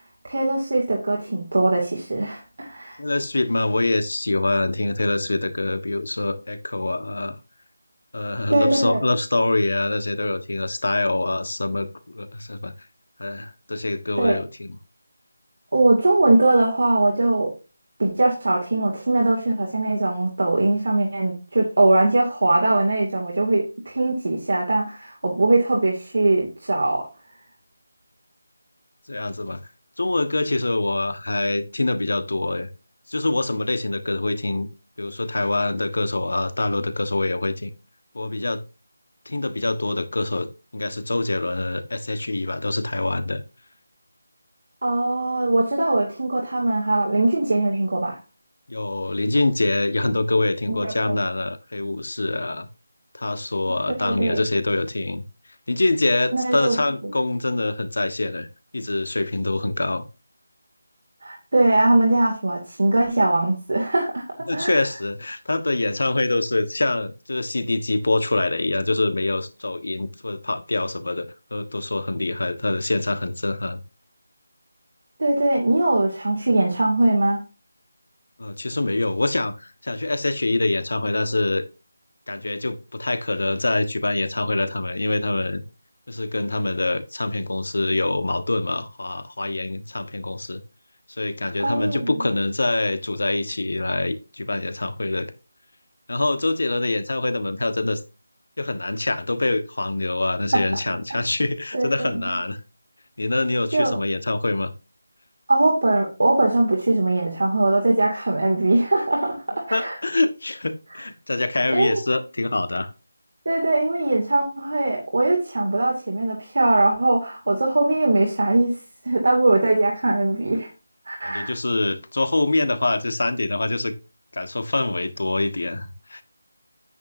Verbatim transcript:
Taylor Swift 的歌挺多的，其实。Taylor Swift 嘛，我也喜欢听 Taylor Swift 的歌，比如说《Echo》啊，呃对，Love 对 Song、对 Love Story 啊，那些都有听啊，Style 啊，Summer 呃什么，呃，这些歌我也有对，听。我中文歌的话，我就比较少听，我听的都是好像那种抖音上面就偶然间滑到的那种，我就会听几下，但我不会特别去找。这样子吧。中文歌其实我还听的比较多诶，就是我什么类型的歌都会听，比如说台湾的歌手啊，大陆的歌手我也会听。我比较听的比较多的歌手应该是周杰伦、S H E 吧，都是台湾的。哦，我知道，我有听过他们，还有林俊杰，你有听过吧？有林俊杰，有很多歌我也听过，江南啊、黑武士啊、他说啊、对对当年这对，些都有听。林俊杰他的那就唱功真的很在线的，一直水平都很高。对，他们叫什么情歌小王子。这确实，他的演唱会都是像就是 C D 机播出来的一样，就是没有走音或者跑调什么的，都都说很厉害，他的现场很震撼。对对，你有常去演唱会吗？嗯，其实没有，我想想去 S H E 的演唱会，但是感觉就不太可能再举办演唱会了。他们因为他们就是跟他们的唱片公司有矛盾嘛，华华研唱片公司，所以感觉他们就不哦，可能再组在一起来举办演唱会了。然后周杰伦的演唱会的门票真的是就很难抢，都被黄牛啊那些人抢抢去，真的很对，难。你呢？你有去什么就演唱会吗？哦，我本我本身不去什么演唱会，我都在家看 M V。在家开 因 M V 也为是挺好的。对对，因为演唱会我又抢不到前面的票，然后我坐后面又没啥意思，倒不如在家看 M V。感觉就是坐后面的话，这三点的话就是感受氛围多一点。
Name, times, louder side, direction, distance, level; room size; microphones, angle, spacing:
voice 1, 0.2-3.0 8.5-9.0 14.2-14.4 15.7-17.5 18.0-27.1 44.8-48.2 50.7-51.2 54.0-54.4 56.3-56.8 61.2-64.8 75.2-77.4 91.6-92.1 100.5-100.6 101.1-101.2 101.7-102.3 103.7-104.0 105.5-110.0 111.7-112.0 113.4-118.8 119.0-120.7 121.1-121.5, right 2 dB, 65° right, 2.6 m, -21 dB
voice 2, 3.0-7.4 8.1-11.9 12.1-12.7 13.2-14.7 29.1-29.6 30.0-32.7 33.1-34.7 35.0-37.7 38.1-38.6 39.2-40.5 40.7-43.4 48.7-52.7 53.1-55.2 55.7-58.5 58.7-60.0 64.5-73.8 78.4-81.6 82.3-85.6 86.1-90.6 91.2-95.3 96.1-98.0 98.6-102.6 103.2-104.7 109.7-112.9 121.2-123.9 124.3-126.2, left 2 dB, 65° left, 1.4 m, -25 dB
9.7 x 8.3 x 2.7 m
figure-of-eight pair, 160°, 0 cm